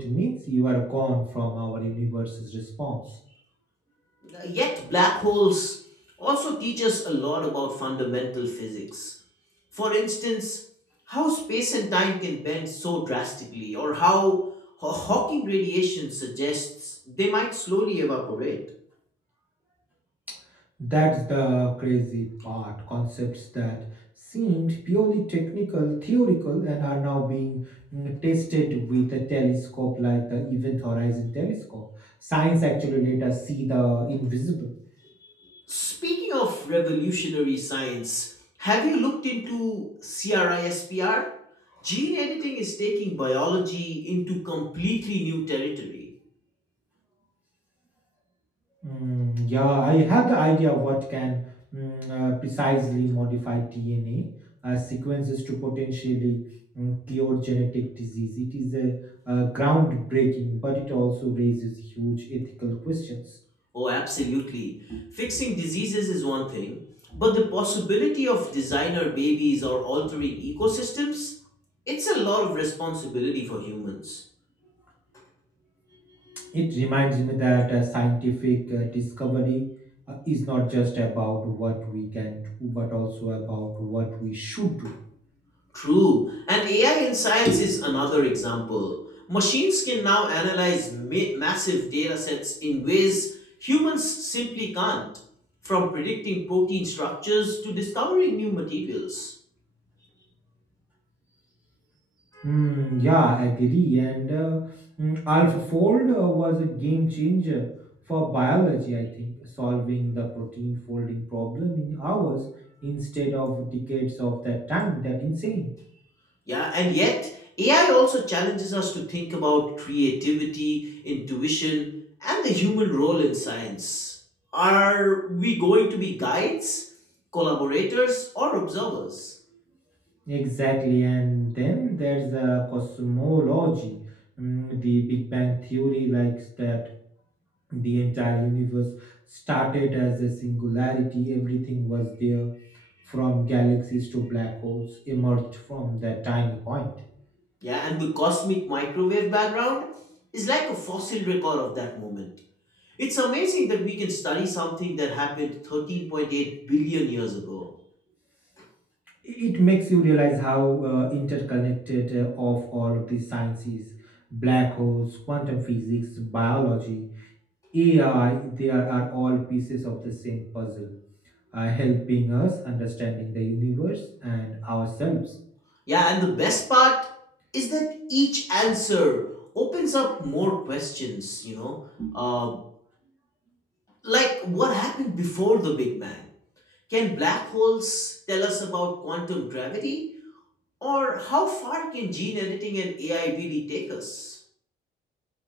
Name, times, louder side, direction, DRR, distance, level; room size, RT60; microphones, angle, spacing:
voice 1, 0.0-3.1 20.8-23.8 24.3-34.7 48.8-51.4 51.7-54.3 54.6-56.4 56.7-58.9 59.3-63.2 64.9-65.4 67.1-67.2 76.5-79.7 80.1-84.9 102.4-104.7 105.0-107.7 108.1-112.4 112.8-115.7 130.3-134.0 134.4-136.8 137.7-142.5 143.1-145.4 145.7-146.9 159.2-163.9 164.3-167.3 167.7-170.9 171.5-175.3 182.0-182.2, right 2 dB, 10° right, -7 dB, 1.0 m, -25 dB
voice 2, 4.2-5.7 6.2-9.1 9.7-10.6 11.1-14.4 14.8-18.6 35.5-38.3 38.6-41.3 41.8-46.1 63.7-66.8 67.1-71.3 71.9-74.2 76.3-76.5 85.7-93.3 93.6-95.0 95.6-99.3 102.3-102.4 116.5-121.9 122.2-124.1 124.5-126.8 127.3-129.3 147.6-149.9 150.3-152.3 153.0-157.7 175.9-177.0 177.5-179.2 179.5-181.7 182.1-182.6 184.0-186.2 186.9-190.0 190.8-194.4, left 1 dB, 15° left, -3 dB, 1.2 m, -25 dB
4.5 x 2.2 x 2.3 m, 0.65 s
cardioid pair, 90°, 20 cm